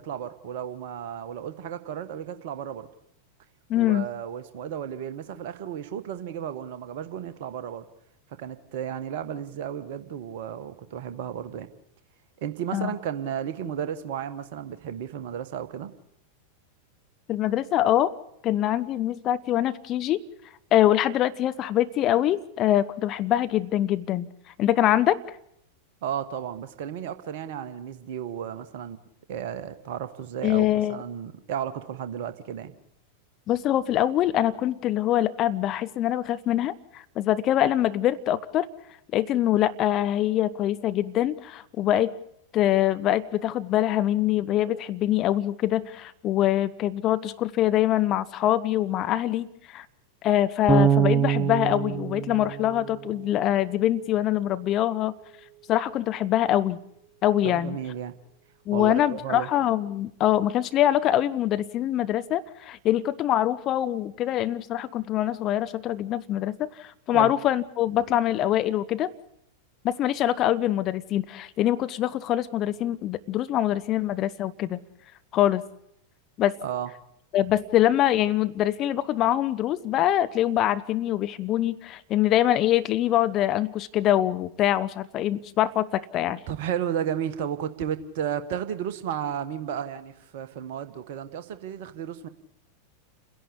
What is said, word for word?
اطلع بره، ولو ما ولو قلت حاجه اتكررت قبل كده تطلع بره برضه. و... امم واسمه ايه ده، واللي بيلمسها في الاخر ويشوط لازم يجيبها جون، لو ما جابهاش جون يطلع بره برضه. فكانت يعني لعبه لذيذه قوي بجد، و... وكنت بحبها برضه يعني. انتي مثلا اه كان ليكي مدرس معين مثلا بتحبيه في المدرسه او كده؟ في المدرسة اه كان عندي الميس بتاعتي وانا في كيجي، آه ولحد دلوقتي هي صاحبتي قوي، آه كنت بحبها جدا جدا. انت كان عندك؟ اه طبعا، بس كلميني اكتر يعني عن الميس دي، ومثلا إيه اتعرفتوا ازاي، او آه مثلا ايه علاقتكم لحد دلوقتي كده يعني. بص، هو في الاول انا كنت اللي هو لا بحس ان انا بخاف منها، بس بعد كده بقى لما كبرت اكتر لقيت انه لا، هي كويسه جدا، وبقت بقت بتاخد بالها مني، هي بتحبني قوي وكده، وكانت بتقعد تشكر فيا دايما مع اصحابي ومع اهلي. آه، ف... فبقيت بحبها قوي، وبقيت لما اروح لها تقعد تقول لا، دي بنتي وانا اللي مربياها. بصراحه كنت بحبها قوي قوي طب يعني. جميل يعني. والله وانا برافو عليك. بصراحه اه ما كانش ليا علاقه قوي بمدرسين المدرسه، يعني كنت معروفه وكده، لان بصراحه كنت وانا صغيره شاطره جدا في المدرسه، حلو. فمعروفه ان بطلع من الاوائل وكده. بس ماليش علاقه قوي بالمدرسين، لاني ما كنتش باخد خالص مدرسين دروس مع مدرسين المدرسه وكده خالص. بس اه بس لما يعني المدرسين اللي باخد معاهم دروس بقى تلاقيهم بقى عارفيني وبيحبوني، لان دايما ايه تلاقيني بقعد انكش كده وبتاع ومش عارفه ايه، مش بعرف اقعد ساكته يعني. طب حلو، ده جميل. طب وكنت بت... بتاخدي دروس مع مين بقى يعني في في المواد وكده؟ انت اصلا بتبتدي تاخدي دروس من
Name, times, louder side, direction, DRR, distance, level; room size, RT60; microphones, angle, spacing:
voice 1, 0.0-2.9 3.7-7.9 8.4-11.7 12.4-15.9 26.0-29.0 29.3-32.7 57.4-58.1 58.7-59.5 67.1-67.3 76.6-76.9 86.5-92.3, right 9 dB, 50° right, 10 dB, 1.5 m, -33 dB
voice 2, 3.7-4.1 12.7-12.9 17.3-18.1 18.4-20.2 20.7-24.3 24.6-25.4 30.4-31.0 33.5-38.7 39.1-42.1 42.5-49.9 50.2-55.2 55.7-56.8 57.2-57.8 58.7-69.1 69.8-74.8 75.3-75.6 76.4-76.6 77.3-86.4, left 12 dB, 35° left, 12 dB, 0.8 m, -24 dB
Bass guitar, 50.7-53.7, right 7 dB, ahead, 1.7 m, -25 dB
29.5 x 11.0 x 8.4 m, 0.73 s
figure-of-eight pair, 90°, 0 cm